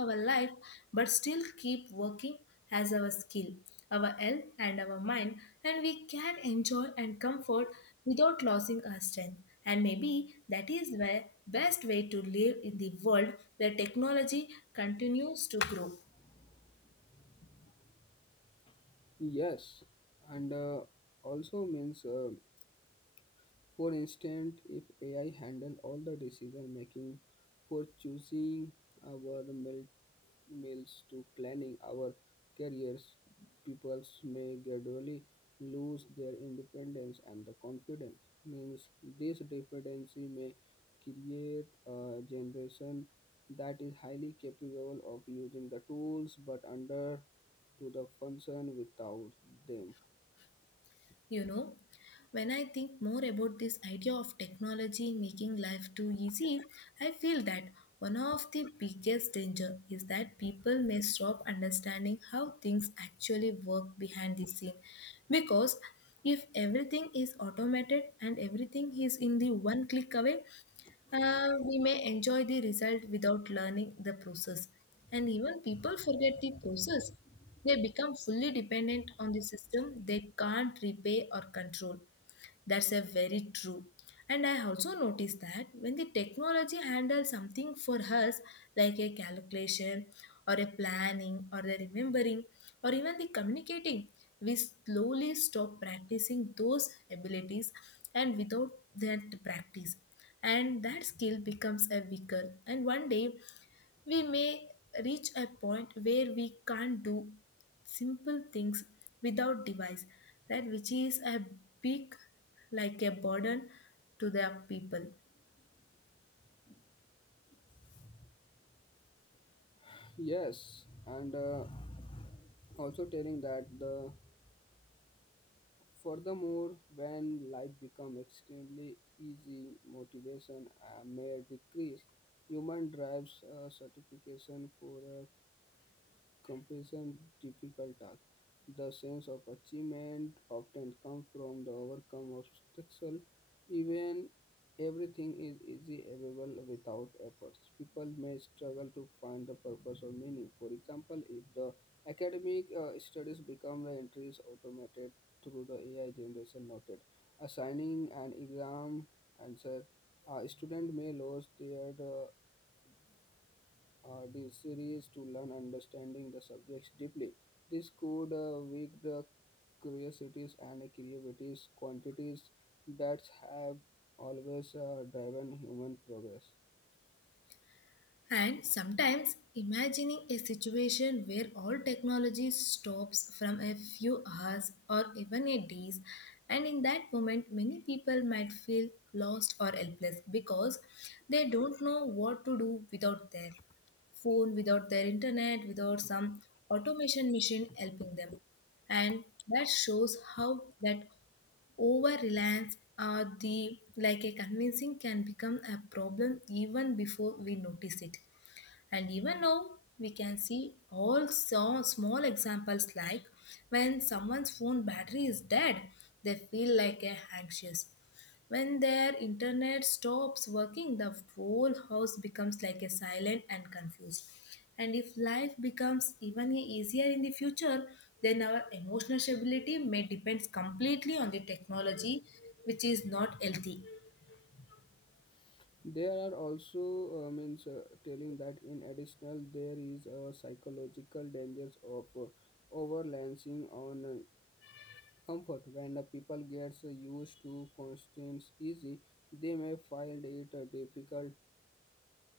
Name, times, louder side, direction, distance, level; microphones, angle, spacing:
voice 1, 0.0-2.4 2.7-3.6 3.9-16.0 51.3-51.7 52.0-57.7 58.0-65.9 66.2-70.6 71.1-74.7 75.1-77.1 77.6-82.0 82.4-83.9 84.3-92.5 92.8-94.1 94.4-99.9 100.4-103.5 104.1-107.4 107.9-108.8 109.2-110.1 110.5-112.2 112.7-113.8 114.2-115.1 178.3-193.6 194.2-196.4 196.7-198.4 198.9-201.1 201.8-208.2 208.5-215.9 216.2-217.8 218.5-234.4 244.7-245.0, left 3 dB, 65° left, 1.1 m, -34 dB
voice 2, 17.1-17.6 18.7-18.8 19.2-19.9 20.2-20.9 21.2-22.4 23.8-27.2 27.7-28.7 29.0-29.9 30.5-32.2 32.6-33.1 33.6-35.2 35.6-38.2 38.4-40.5 41.0-43.1 43.5-47.2 47.8-49.9 70.9-71.4 75.7-75.9 116.7-116.8 117.9-118.3 119.8-124.2 126.0-132.0 132.5-135.3 136.4-138.2 138.7-143.2 143.7-144.3 144.8-155.1 155.4-157.0 157.4-159.1 159.4-159.9 160.3-162.3 164.0-167.3 167.7-169.3 169.8-172.5 172.9-173.8 174.2-176.5 198.3-198.4 235.4-242.3 242.7-244.3 245.3-249.0 249.3-251.4, left 1 dB, 25° left, 1.7 m, -43 dB
head